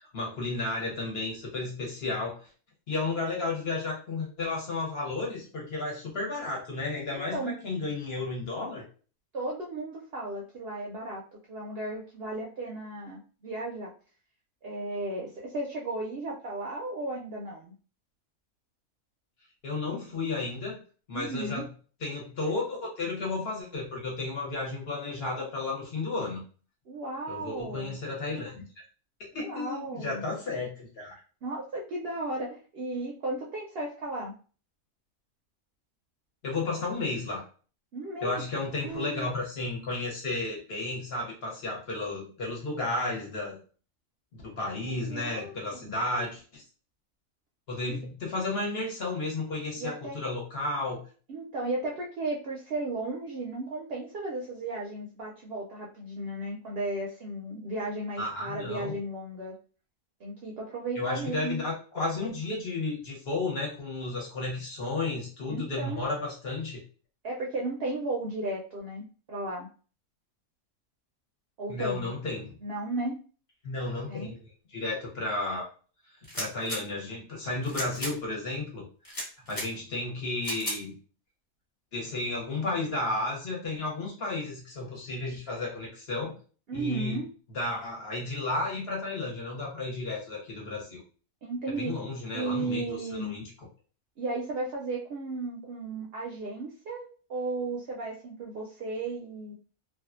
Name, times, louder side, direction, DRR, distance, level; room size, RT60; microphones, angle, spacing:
voice 1, 0.0-2.5 2.9-8.8 19.6-20.8 21.1-21.7 22.0-26.4 27.3-28.6 29.3-31.2 36.4-37.5 38.2-43.6 44.3-46.6 47.7-51.0 58.2-58.9 60.9-66.8 71.7-72.5 73.6-74.4 74.7-75.7 76.3-78.8 79.5-81.0 81.9-86.4 86.7-87.2 87.5-91.0 91.7-93.4, left 2 dB, 50° left, -2 dB, 1.0 m, -33 dB
voice 2, 7.1-7.5 9.3-13.9 14.6-17.7 21.1-21.7 26.9-28.0 29.3-30.2 31.4-34.3 37.9-38.4 38.8-39.3 44.9-46.0 47.8-48.0 49.8-50.2 51.3-59.5 60.2-61.6 65.5-66.1 67.2-69.7 71.6-72.1 72.6-73.2 74.1-74.3 86.7-87.3 91.4-91.9 92.3-93.4 94.2-99.5, right 2 dB, 65° right, -3 dB, 0.6 m, -35 dB
sound 1, 76.2-76.8 77.6-78.1 79.0-79.7 80.4-80.8, equal, 15° left, 0.9 m, -35 dB
2.5 x 2.3 x 2.4 m, 0.38 s
omnidirectional pair, 1.4 m